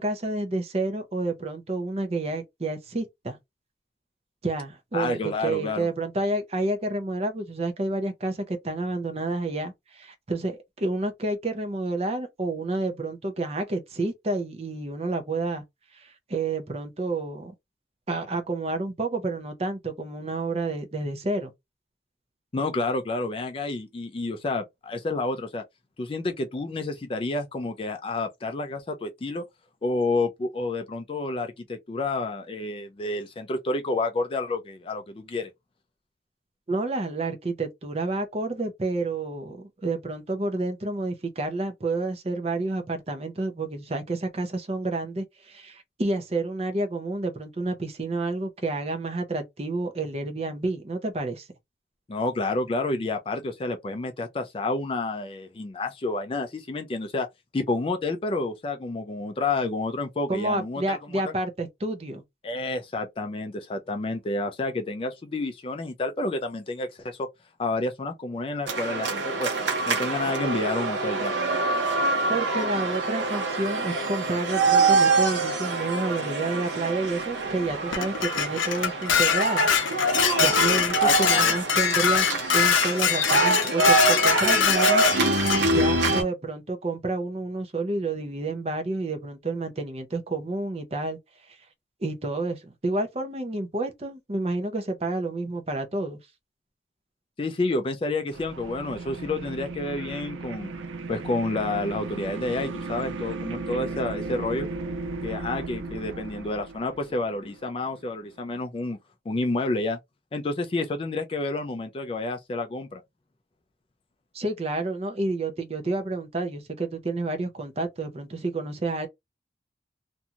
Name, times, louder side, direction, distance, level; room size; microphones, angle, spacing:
voice 1, 0.0-3.4 4.4-15.6 15.9-17.5 18.1-21.5 36.7-51.5 60.3-62.2 72.3-79.7 80.4-82.3 82.5-85.0 85.7-91.2 91.5-91.6 92.0-96.2 114.3-119.1, right 2 dB, 30° right, 0.6 m, -29 dB
voice 2, 4.9-5.9 22.5-25.6 26.0-29.4 29.8-35.5 52.1-57.3 57.5-61.0 61.3-61.4 62.4-67.3 67.6-69.5 69.9-71.3 81.0-81.6 97.4-100.7 101.1-104.7 105.2-109.0 109.3-110.0 110.3-113.0, left 2 dB, 30° left, 0.3 m, -29 dB
sound 1, 68.7-86.2, right 3 dB, 70° right, 0.8 m, -25 dB
Dishes pots and pans, 77.9-85.6, left 7 dB, 85° left, 0.5 m, -23 dB
sound 2, 98.3-108.2, right 3 dB, 85° right, 0.5 m, -36 dB
2.6 x 2.3 x 2.8 m
head